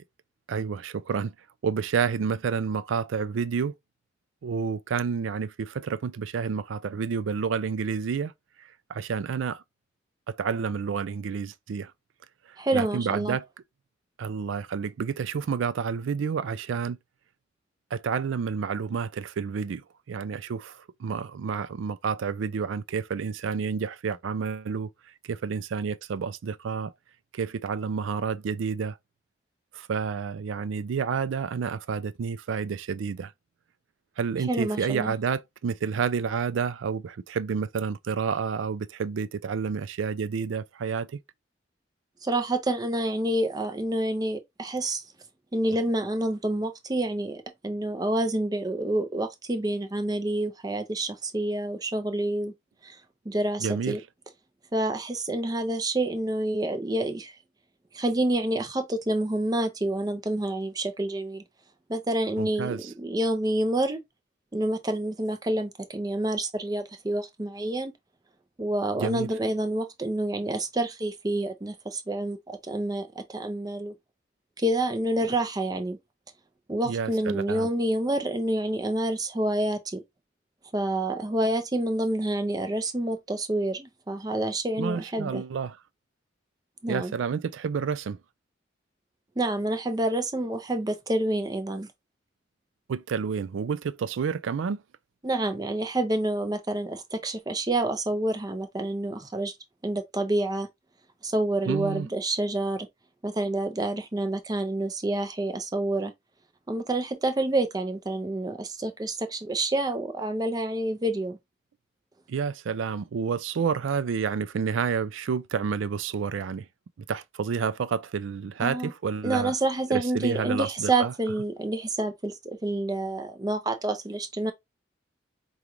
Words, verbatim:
أيوه شكرًا، وباشاهد مثلًا مقاطع فيديو، وكان يعني في فترة كنت باشاهد مقاطع فيديو باللغة الإنجليزية، عشان أنا أتعلم اللغة الإنجليزية، حلو ما لكن شاء بعد الله. ذاك الله يخلّيك، بقيت أشوف مقاطع الفيديو عشان أتعلم المعلومات اللي في الفيديو، يعني أشوف م مع مقاطع فيديو عن كيف الإنسان ينجح في عمله، كيف الإنسان يكسب أصدقاء، كيف يتعلم مهارات جديدة، فيعني دي عادة أنا أفادتني فايدة شديدة. هل أنتِ حلو ما في شاء أي الله. عادات مثل هذه العادة أو بح بتحبي مثلًا قراءة أو بتحبي تتعلمي أشياء جديدة في حياتِك؟ صراحةً أنا يعني آآ إنه يعني أحس إني لمّا أنظّم وقتي يعني إنه أوازن ب و وقتي بين عملي وحياتي الشخصية وشغلي جميل، ودراستي، فأحس إن هذا الشيء إنه ي ي يخلّيني يعني أخطط لمهماتي وأنظّمها يعني بشكل جميل، مثلًا إني ممتاز، يومي يمر إنه مثلًا مثل ما كلمتك إني أمارس الرياضة في وقت معين. و جميل، وأنظّم أيضًا وقت إنه يعني أسترخي فيه، أتنفس بعمق، أتأم أتأمل وكذا إنه للراحة يعني، ووقت يا من سلام! يومي يمر إنه يعني أمارس هواياتي، فهواياتي من ضمنها يعني الرسم والتصوير، فهذا شيء ما إنه شاء أحبه. الله، يا نعم، سلام! أنتِ بتحبي الرسم نعم أنا أحب الرسم وأحب التلوين أيضًا. والتلوين، وقُلتِ التصوير كمان؟ نعم، يعني أحب إنه مثلًا أستكشف أشياء وأصورها، مثلًا إنه أخرج عند الطبيعة، أصور إمم، الورد، الشجر، مثلًا إذا إذا رحنا مكان إنه سياحي أصوره، أو مثلًا حتى في البيت يعني مثلًا إنه أستك أستكشف أشياء وأعملها يعني فيديو. يا سلام! والصور هذه يعني في النهاية شو بتعملي بالصور يعني؟ بتحفظيها فقط في آه، الهاتف لا أنا والّا صراحةً عندي ترسليها عندي حساب للأصدقاء؟ في ال عندي حساب في الس في ال مواقع التواصل الاجتماعي.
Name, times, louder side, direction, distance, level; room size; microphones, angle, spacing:
voice 1, 0.5-1.3 1.6-3.7 4.4-8.3 8.6-9.6 10.3-11.9 12.7-13.5 14.2-17.0 17.9-24.9 25.2-26.9 27.3-29.0 29.7-33.3 34.2-41.2 53.6-54.0 62.4-62.9 69.0-69.3 76.8-77.7 84.8-85.8 86.9-88.2 92.9-94.8 101.7-102.1 112.3-116.7 117.1-119.5 119.9-121.1, right 6 dB, 75° right, 0.4 m, -29 dB
voice 2, 12.6-13.4 34.5-35.1 42.2-45.0 45.5-52.5 52.8-53.0 53.3-54.0 54.7-57.3 57.9-61.4 61.9-64.0 64.5-67.9 68.6-73.9 74.6-76.0 76.7-80.0 80.7-85.4 86.8-87.1 89.4-91.9 95.2-99.5 99.8-100.7 101.2-102.9 103.2-106.1 106.7-111.4 118.6-118.9 119.2-124.5, right 1 dB, 20° right, 0.5 m, -28 dB
5.1 x 2.3 x 3.0 m
head